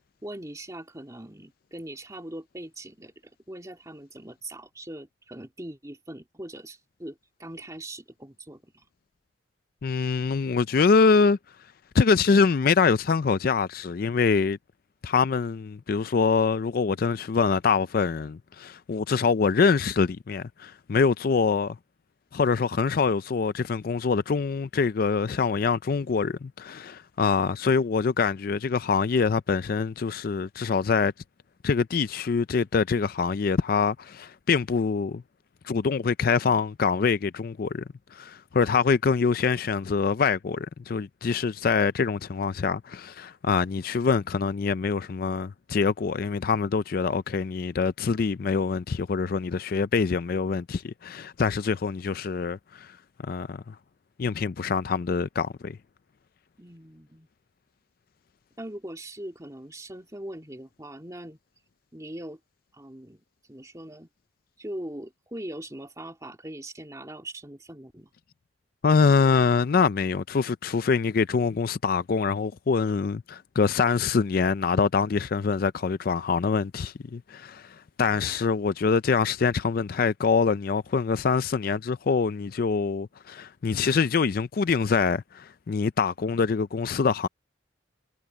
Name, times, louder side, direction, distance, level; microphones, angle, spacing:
voice 1, 0.2-8.8 56.6-57.3 58.6-61.4 61.9-62.4 62.7-63.2 63.5-64.1 64.6-68.1 78.0-78.4, right 1 dB, 15° right, 2.4 m, -41 dB
voice 2, 9.8-11.4 11.9-14.6 15.0-21.8 22.3-31.1 31.6-35.2 35.6-37.8 38.1-52.9 53.2-53.8 54.2-55.8 68.8-87.3, left 5 dB, 50° left, 0.4 m, -24 dB
head